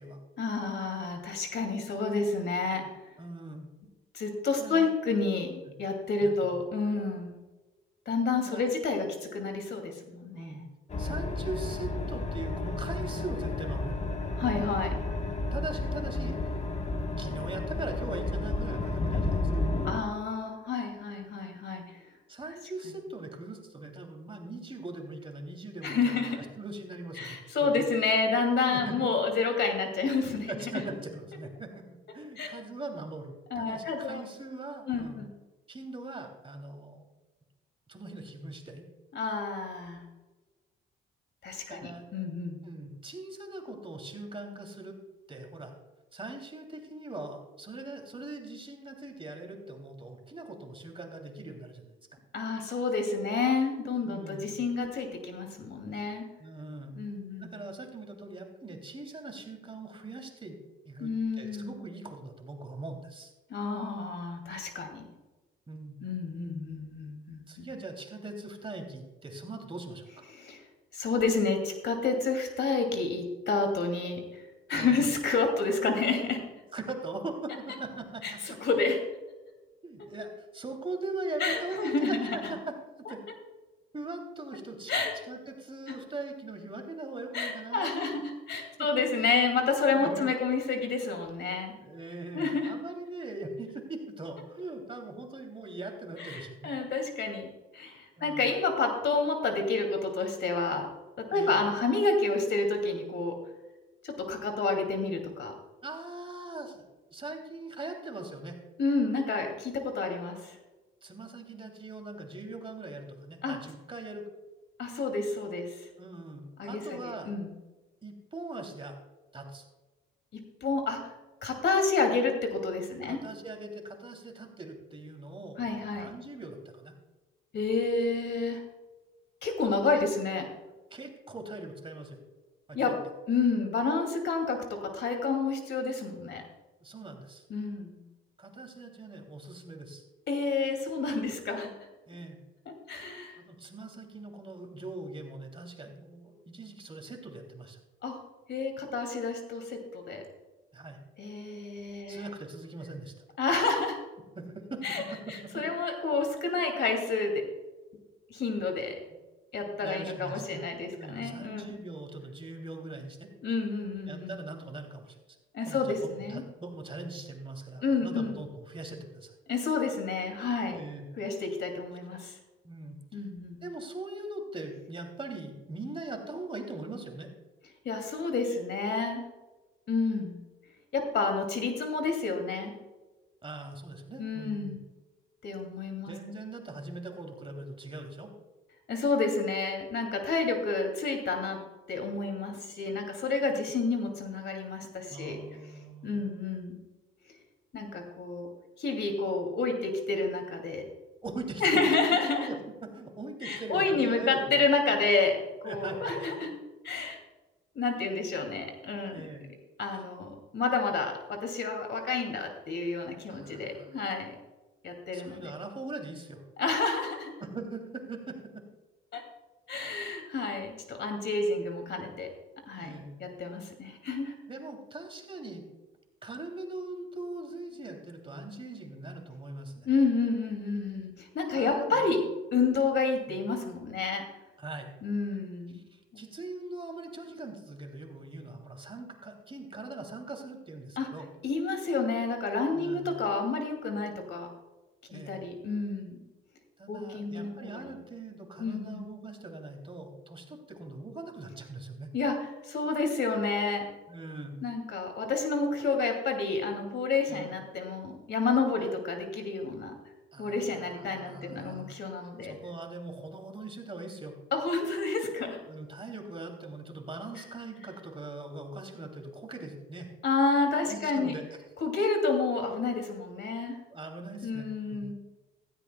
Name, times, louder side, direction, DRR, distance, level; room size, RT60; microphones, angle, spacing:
voice 1, 0.4-2.8 4.1-7.4 8.1-10.5 14.4-14.9 19.8-22.0 25.8-26.4 27.2-30.5 32.4-32.5 33.5-34.2 34.9-35.3 39.1-40.0 41.4-42.6 52.3-56.2 57.0-57.5 61.0-61.8 63.5-65.0 66.0-67.4 70.3-70.6 70.9-74.4 74.7-76.4 78.2-79.0 81.4-82.4 84.9-85.1 85.9-86.0 87.3-91.7 92.3-92.7 96.2-97.5 97.7-100.9 101.2-103.4 104.0-105.5 108.8-110.6 113.4-113.6 114.8-115.9 116.6-117.5 120.6-121.1 121.4-123.2 125.6-126.1 127.5-128.6 129.4-130.4 132.7-132.9 133.3-136.4 137.5-138.0 140.3-141.7 142.7-143.4 148.0-148.2 148.5-150.2 151.2-152.3 153.4-154.0 154.8-155.0 155.3-157.4 158.3-159.0 159.5-161.8 163.4-164.4 165.5-166.4 167.8-168.4 169.5-170.8 171.2-172.4 173.1-173.6 177.8-179.2 179.9-180.3 180.9-182.7 184.2-184.8 185.4-186.1 188.9-191.6 191.9-195.4 196.0-196.8 197.7-198.5 198.8-200.8 201.6-202.5 203.4-205.4 205.6-206.5 206.8-207.2 207.7-209.3 209.8-214.4 214.8-215.5 216.6-217.3 219.1-219.2 219.7-222.3 222.7-222.9 223.2-224.3 229.8-232.2 232.5-234.2 235.0-235.8 236.1-236.2 241.0-241.1 241.4-244.5 245.1-246.2 246.9-248.0 248.6-249.0 252.1-253.9 254.6-259.9 260.4-262.6 264.5-265.6 270.2-271.3 271.8-273.8 274.4-275.1, left 4 dB, 60° left, 4 dB, 2.6 m, -30 dB
voice 2, 3.2-3.7 4.6-4.9 5.7-5.8 6.2-6.5 8.4-8.6 10.3-10.6 11.0-14.0 15.5-16.5 17.2-19.4 22.3-27.9 28.7-29.0 30.5-31.8 32.1-35.2 35.7-37.1 37.9-38.8 41.7-42.0 42.6-45.0 45.3-45.7 46.1-51.9 54.0-54.6 56.4-57.0 57.4-60.6 60.8-61.1 61.4-63.3 65.7-66.0 67.5-70.3 74.7-75.0 76.7-78.4 79.8-82.7 83.1-83.2 83.9-84.9 85.3-88.2 88.8-88.9 89.9-90.3 91.8-96.7 98.2-98.5 101.3-101.7 105.8-108.6 111.0-114.2 116.0-117.3 118.0-119.0 119.3-119.6 123.0-125.6 126.0-126.9 129.9-130.0 130.9-132.2 132.7-132.9 136.8-137.4 138.4-140.0 142.1-142.4 143.4-147.8 150.7-151.0 152.1-153.1 154.3-155.6 159.6-160.7 160.9-163.3 164.0-165.2 165.7-169.3 170.7-171.1 172.6-173.3 173.6-177.3 183.4-184.8 186.0-188.3 195.1-196.2 201.2-201.8 202.4-202.5 202.8-204.5 204.8-204.9 205.6-206.5 209.1-209.4 209.9-210.0 213.3-214.0 215.1-216.4 217.4-218.6 222.8-223.2 224.5-225.6 226.2-229.9 231.5-232.1 233.3-233.4 234.6-234.9 235.9-241.3 242.7-243.2 245.1-245.4 246.8-252.1 254.1-254.6 257.3-257.5 258.8-258.9 260.3-261.9 262.2-264.4 265.6-270.1 270.8-271.4 273.9-275.1, right 2 dB, 25° right, 3 dB, 2.9 m, -41 dB
sound 1, 10.9-20.0, left 2 dB, 35° left, 1.3 m, -32 dB
16.0 x 14.0 x 2.3 m, 1.2 s
cardioid pair, 90°, 20 cm